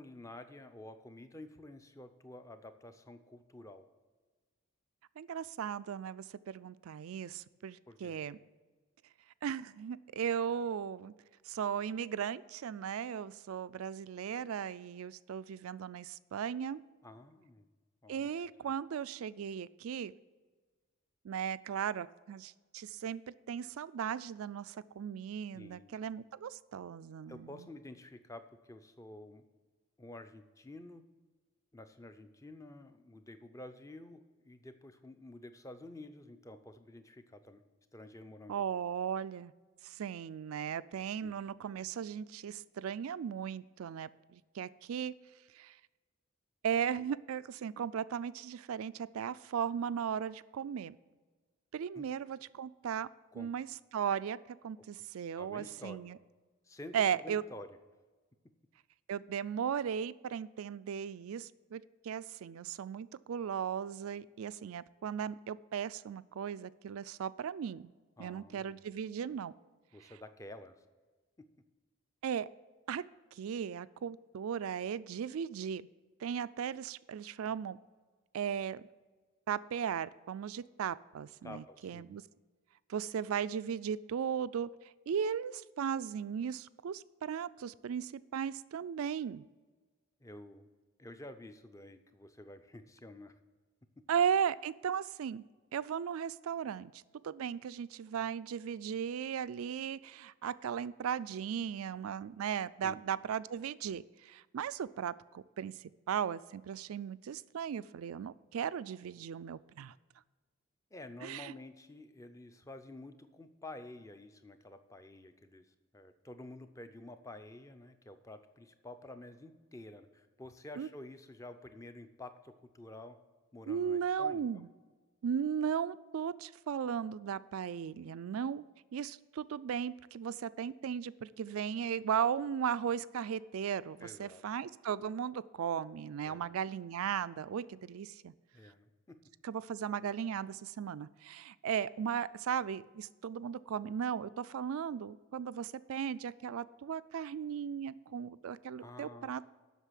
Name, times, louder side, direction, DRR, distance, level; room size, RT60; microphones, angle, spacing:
voice 1, 0.0-3.9 7.9-8.2 17.0-17.7 18.0-18.3 18.7-18.8 25.5-25.9 27.3-29.4 30.0-31.0 31.7-37.6 37.9-38.6 41.2-41.3 51.9-52.1 53.3-53.5 55.4-56.0 56.6-57.7 68.2-68.8 69.9-70.8 81.4-82.1 90.2-90.7 91.0-93.4 102.8-103.0 110.9-123.2 123.5-124.7 134.0-134.4 136.2-136.4 138.5-139.2 148.7-149.4, left 2 dB, 15° left, 9 dB, 0.5 m, -50 dB
voice 2, 5.2-8.4 9.4-11.1 11.5-16.8 18.1-20.1 21.2-27.6 38.5-39.5 39.8-45.1 45.5-45.7 46.6-51.0 51.7-53.1 53.3-53.7 53.9-56.2 56.9-57.4 59.1-67.9 68.2-69.5 72.2-72.5 72.9-73.0 73.3-75.9 76.2-77.8 78.3-78.8 79.5-82.2 82.9-84.7 85.1-89.5 94.1-95.4 95.7-96.9 97.2-105.7 106.1-109.9 111.2-111.5 120.8-120.9 123.7-124.7 125.2-128.6 128.9-138.3 139.4-149.4, right 8 dB, 80° right, 17 dB, 0.3 m, -36 dB
8.1 x 6.1 x 7.4 m, 1.3 s
head